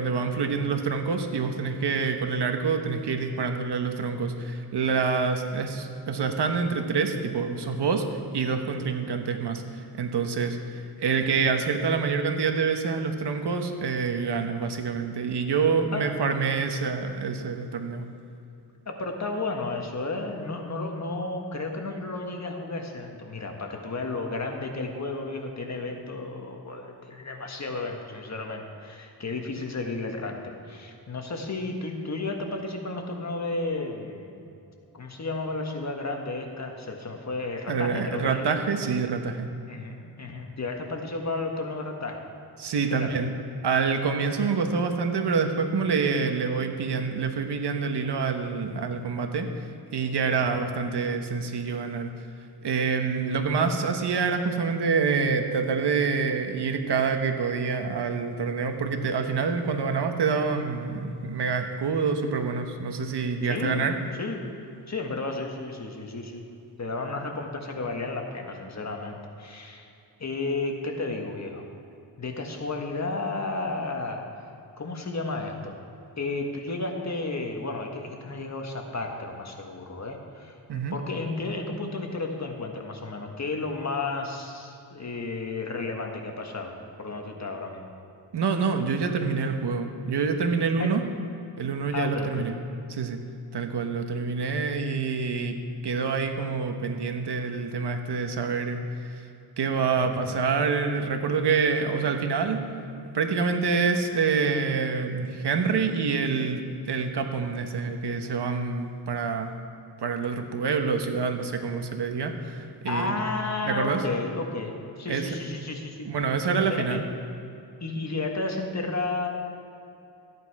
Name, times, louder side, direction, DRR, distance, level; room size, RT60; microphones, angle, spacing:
voice 1, 0.0-8.0 8.3-9.6 9.9-18.1 37.7-39.5 42.6-43.3 43.6-49.5 49.9-52.1 52.6-63.9 80.7-81.0 88.3-91.0 91.6-92.5 92.9-93.2 93.5-95.6 95.8-98.8 99.1-99.2 99.6-102.6 103.1-109.5 110.0-113.2 113.7-114.0 115.1-115.4 116.0-117.0, right 5 dB, 70° right, 6 dB, 1.1 m, -26 dB
voice 2, 18.9-34.5 34.9-38.5 39.7-42.2 42.9-43.1 50.3-50.4 63.5-63.9 64.2-64.4 64.9-66.4 66.8-69.9 70.2-71.7 72.2-74.2 74.8-75.8 76.2-86.7 87.0-87.9 90.8-90.9 91.9-92.4 100.0-100.3 112.8-116.0 116.7-117.0 117.8-119.3, left 3 dB, 40° left, 2 dB, 1.6 m, -32 dB
14.0 x 9.5 x 4.8 m, 2.7 s
wide cardioid pair, 90°, 42 cm